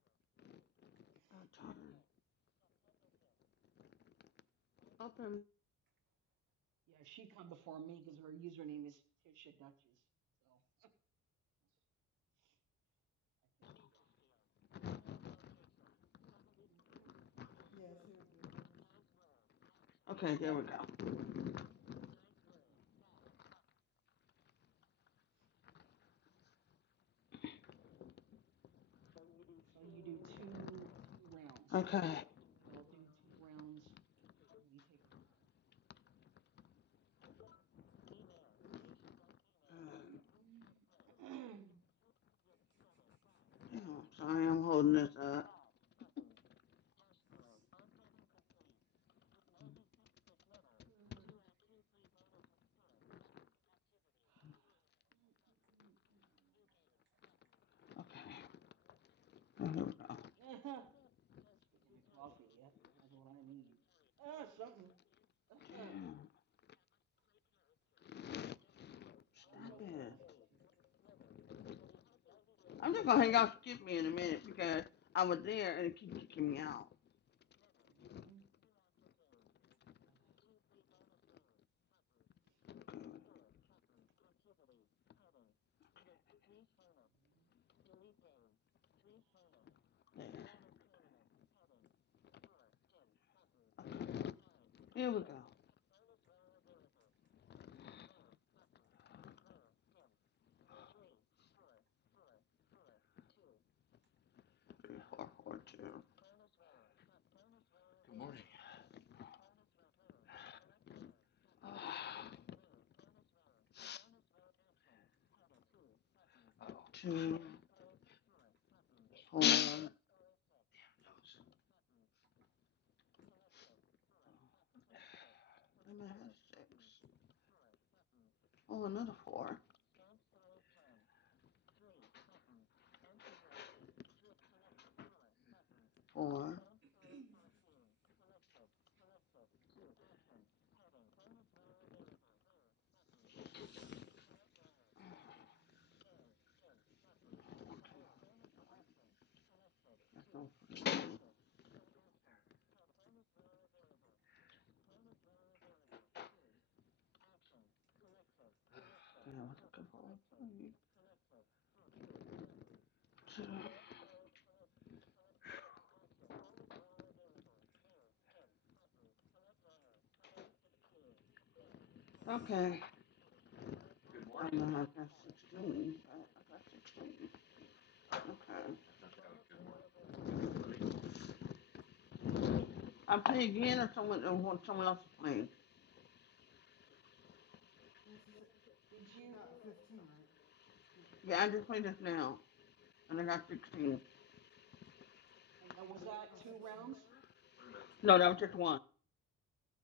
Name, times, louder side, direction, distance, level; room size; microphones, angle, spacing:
voice 1, 1.3-2.0 5.0-5.4 13.6-13.8 14.7-15.3 17.1-17.7 20.1-22.1 27.3-28.1 29.2-30.1 30.6-30.7 31.7-32.3 32.6-32.8 34.5-34.6 35.1-35.2 37.2-37.6 38.0-39.2 39.7-40.1 43.6-45.6 46.2-46.3 49.6-49.8 50.5-50.6 51.3-51.4 53.1-53.4 54.4-54.5 58.0-58.5 59.6-60.3 61.3-61.4 65.6-66.2 68.1-69.2 69.5-70.4 71.2-71.8 72.8-74.9 75.1-76.9 78.0-78.3 82.7-83.4 86.5-86.6 87.9-88.1 89.1-89.2 90.2-90.7 93.8-94.3 94.9-95.5 96.7-96.8 97.5-98.1 99.1-99.3 100.7-101.1 104.8-106.3 108.1-109.4 110.3-110.6 110.9-111.1 111.6-112.6 113.8-114.0 116.6-118.0 119.1-119.9 120.8-120.9 121.2-121.4 123.6-123.7 124.9-125.3 125.9-126.6 128.7-129.6 130.5-130.6 131.8-132.2 133.2-133.8 134.3-134.4 134.8-135.1 136.1-136.6 139.8-139.9 141.9-142.0 143.3-144.0 145.0-145.5 147.3-148.1 148.7-148.8 150.3-151.3 151.7-151.8 155.6-156.3 158.7-160.7 162.0-162.6 163.3-164.3 164.9-165.0 165.4-165.8 166.3-167.3 170.3-170.5 171.6-171.9 172.2-172.9 173.5-177.3 177.6-177.7 178.1-181.8 182.1-185.5 187.3-187.4 187.8-187.9 191.2-192.4 193.1-195.8 197.6-198.8, left 10 dB, 35° left, 0.4 m, -40 dB
voice 2, 6.9-10.0 10.4-10.9 13.9-14.0 16.9-17.1 17.3-17.7 20.3-20.6 29.7-31.8 32.6-33.9 34.6-35.1 40.0-40.8 41.2-41.8 50.9-51.3 54.3-54.6 55.1-55.3 55.7-56.2 60.4-60.9 61.8-63.8 64.2-64.9 65.5-66.0 69.5-70.2 77.9-78.4 188.9-189.4 195.6-197.1, right 10 dB, 80° right, 1.1 m, -54 dB
voice 3, 17.7-18.9 22.4-22.7 26.3-26.5 188.0-188.5 189.0-190.4 190.9-191.2 196.3-196.9, left 6 dB, 60° left, 1.9 m, -61 dB
voice 4, 42.5-43.4 47.3-47.7 55.0-55.3 56.1-57.2 61.7-61.8 67.2-67.3 70.6-70.7 71.0-71.4 77.4-77.5 77.8-78.0 79.1-79.2 118.4-118.5 136.8-138.0 138.7-139.0 140.9-141.0 141.3-150.7 152.1-152.2 152.5-153.7 154.0-154.3 155.5-156.2 157.2-158.6 158.9-159.1 160.2-161.2 161.5-161.8 163.2-163.3 166.5-166.6 167.7-168.5 168.8-168.9 169.2-169.3 169.6-169.7 172.1-172.6 178.0-178.1 179.5-179.6 180.1-180.2 181.8-181.9 187.2-187.3, right 5 dB, 40° right, 2.4 m, -74 dB
16.0 x 6.9 x 3.9 m
cardioid pair, 90°, 30 cm